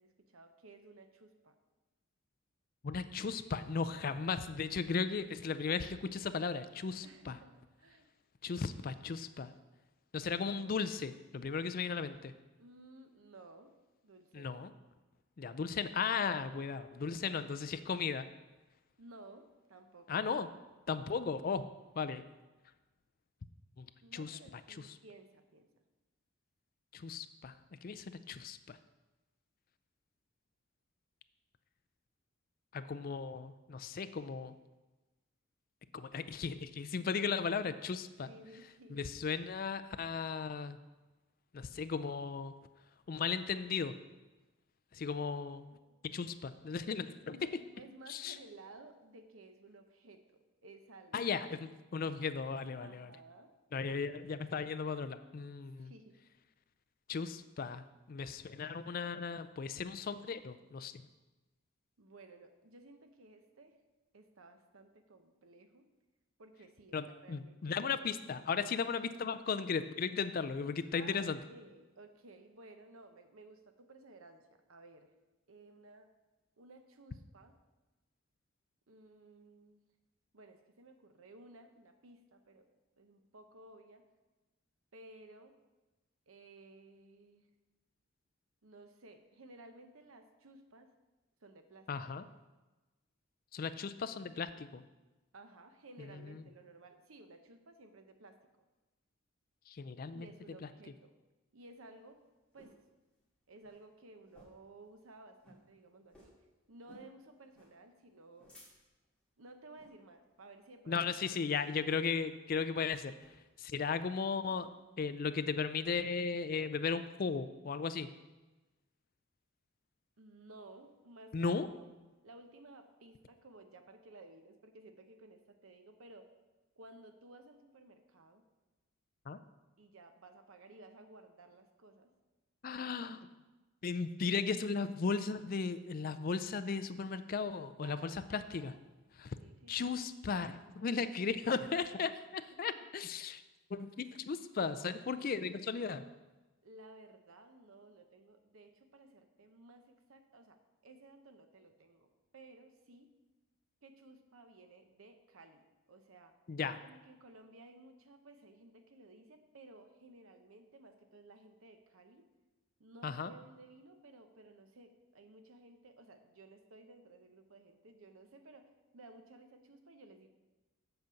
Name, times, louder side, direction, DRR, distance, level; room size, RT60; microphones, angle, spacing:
voice 1, 0.0-1.5 7.0-7.5 7.8-8.1 8.5-8.9 12.6-13.7 14.0-14.6 19.0-20.2 24.0-25.7 38.3-39.0 45.7-46.0 47.2-51.3 52.8-53.5 55.6-56.2 62.0-63.8 64.1-65.9 66.4-67.9 70.9-75.1 75.5-76.1 76.6-77.6 78.9-79.8 80.3-82.7 83.0-84.0 84.9-85.6 86.3-87.5 88.6-90.9 91.4-91.9 95.3-98.4 100.1-101.2 101.5-102.2 102.5-102.8 103.5-106.4 106.7-108.5 109.4-111.0 111.3-111.5 120.2-121.7 122.2-126.3 126.8-128.4 129.8-132.1 137.8-138.8 139.4-140.0 142.3-142.8 146.6-153.1 153.8-156.3 156.8-162.3 162.8-170.3, right 2 dB, 80° right, 7 dB, 0.9 m, -56 dB
voice 2, 2.8-7.4 8.4-9.5 10.1-12.3 14.3-14.7 15.4-18.3 20.1-20.5 20.9-21.7 21.9-22.2 23.8-23.9 24.1-24.4 26.9-27.5 27.8-28.8 32.7-34.6 35.9-38.3 38.9-40.8 41.5-42.5 43.1-43.9 44.9-45.7 46.1-47.4 48.1-48.4 51.1-53.1 53.7-55.9 57.1-61.0 66.9-71.4 91.9-92.2 93.5-94.8 96.1-96.4 99.7-100.3 110.9-113.1 113.6-114.7 115.0-118.1 121.3-121.7 129.3-129.4 132.6-133.3 133.8-138.7 139.2-139.3 139.7-143.4 143.7-146.0 156.5-156.8 163.0-163.3, left 5 dB, 45° left, 13 dB, 0.4 m, -36 dB
sound 1, 101.6-102.8 103.2-103.3 103.6-103.8 104.3-104.7 105.0-105.1 105.4-105.6 106.1-106.4 106.8-107.1 107.5-107.7 108.2-109.0 109.7-110.0 110.4-110.6 111.1-111.5 111.9-112.1 113.1-113.4 114.4-114.9 115.2-116.0, equal, 5° left, 2.1 m, -61 dB
7.9 x 5.2 x 7.0 m, 1.1 s
head